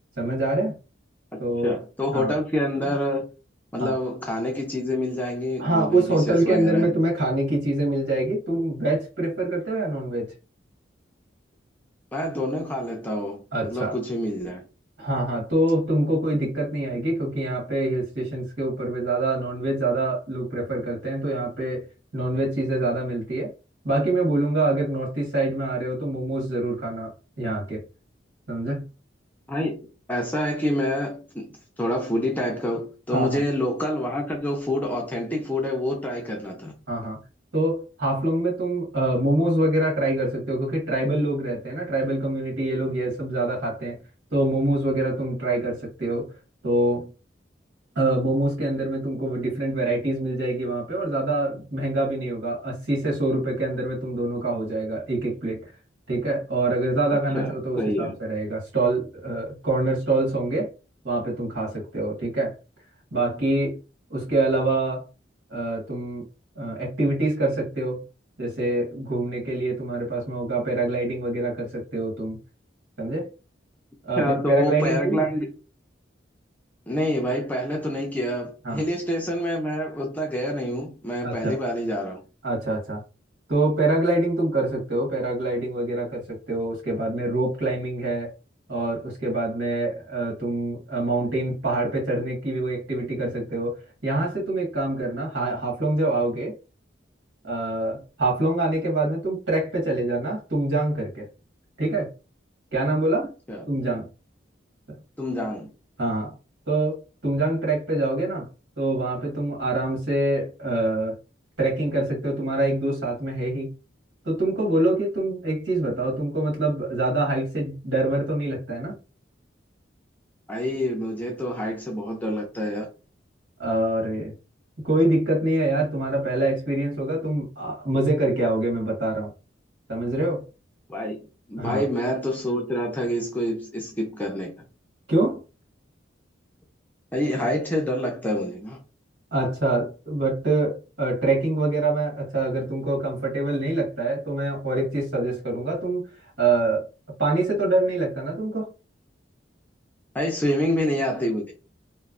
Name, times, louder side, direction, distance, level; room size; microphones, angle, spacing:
voice 1, 0.2-0.8 1.4-1.8 2.1-2.4 3.8-4.0 5.6-10.3 13.5-13.9 15.0-21.9 22.1-23.5 23.8-27.8 28.5-28.8 33.1-33.4 36.9-37.2 37.5-44.0 44.3-46.3 46.6-47.1 47.9-55.7 56.1-60.7 61.0-62.5 63.1-63.8 64.1-65.0 65.5-66.2 66.5-68.0 68.4-72.4 73.0-73.3 74.0-75.2 78.6-78.8 81.2-81.6 82.4-83.0 83.5-88.3 88.7-96.5 97.4-101.3 101.8-102.1 102.7-103.3 103.7-104.1 106.0-106.3 106.7-108.5 108.8-111.1 111.6-113.7 114.2-119.0 123.6-124.3 124.8-129.3 129.9-130.4 131.6-131.8 135.1-135.4 139.3-146.1 146.4-146.9 147.2-148.7, right 2 dB, 90° right, 1.5 m, -25 dB
voice 2, 1.3-3.2 3.7-6.9 12.1-14.6 29.5-31.5 31.8-36.7 57.3-58.2 74.2-75.5 76.9-82.2 103.5-103.6 105.2-105.7 120.5-122.9 130.9-131.2 131.5-134.5 137.1-138.8 150.1-151.4, equal, 10° left, 0.4 m, -27 dB
3.0 x 2.1 x 2.4 m
head